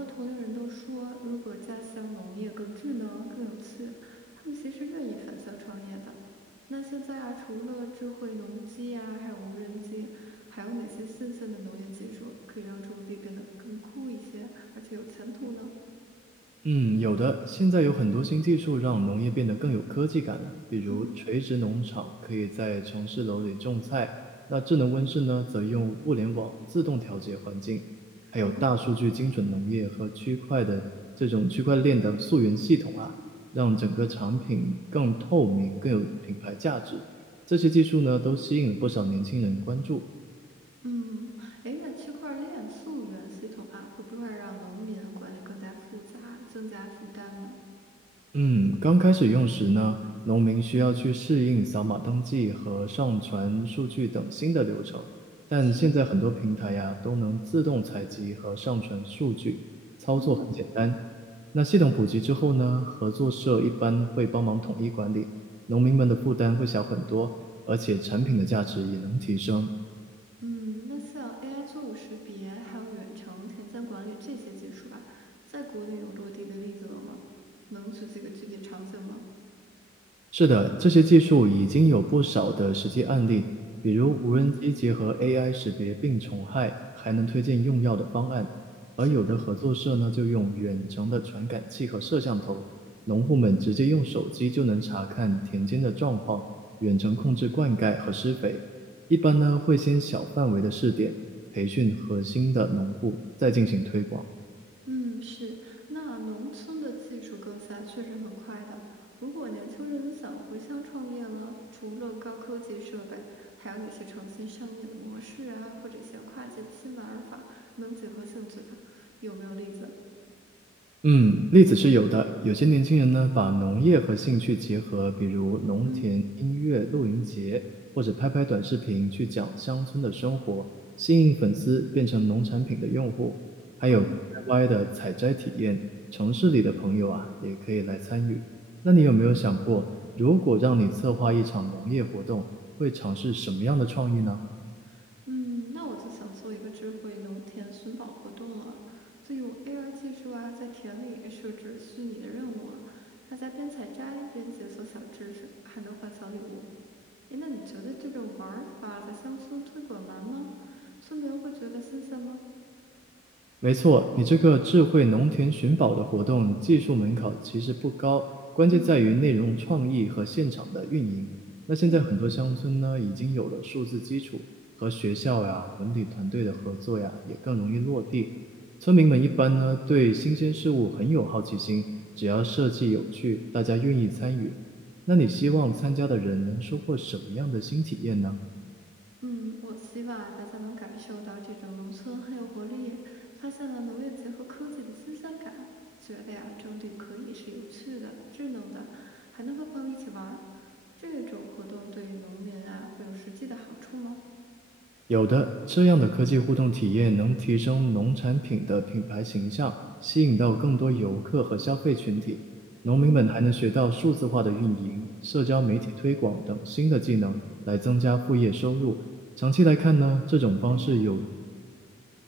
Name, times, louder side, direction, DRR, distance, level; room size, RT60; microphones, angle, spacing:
voice 1, 0.0-6.1 6.7-15.7 20.8-21.2 28.4-28.7 40.8-47.6 55.6-55.9 60.2-60.6 70.4-77.2 77.7-79.2 84.2-84.7 89.0-89.4 104.8-119.9 125.8-126.1 133.9-134.2 144.8-145.0 145.3-156.6 157.3-162.4 168.7-168.9 171.8-172.1 189.2-195.7 196.0-200.7 201.0-204.2 213.0-213.4 215.7-215.8 220.7-221.0, right 1 dB, 65° right, 2 dB, 2.2 m, -38 dB
voice 2, 16.6-24.1 24.5-27.8 28.3-30.8 31.2-33.1 33.5-37.0 37.5-40.0 48.3-50.0 50.3-55.1 55.5-59.6 60.0-61.0 61.5-65.3 65.7-67.3 67.7-69.7 80.3-83.5 83.8-88.5 89.0-92.6 93.1-96.4 96.8-98.6 99.1-101.1 101.5-104.2 121.0-127.6 128.0-130.7 131.0-133.3 133.8-134.0 134.3-135.8 136.1-138.4 138.8-139.8 140.2-142.4 142.8-144.4 163.6-168.2 168.6-171.3 171.7-174.4 174.8-178.3 178.8-181.8 182.2-184.5 185.1-188.3 205.1-209.8 210.0-212.4 212.8-217.4 217.7-219.0 219.4-221.2, right 3 dB, 40° right, 7 dB, 0.4 m, -24 dB
20.5 x 12.0 x 5.1 m, 2.3 s
head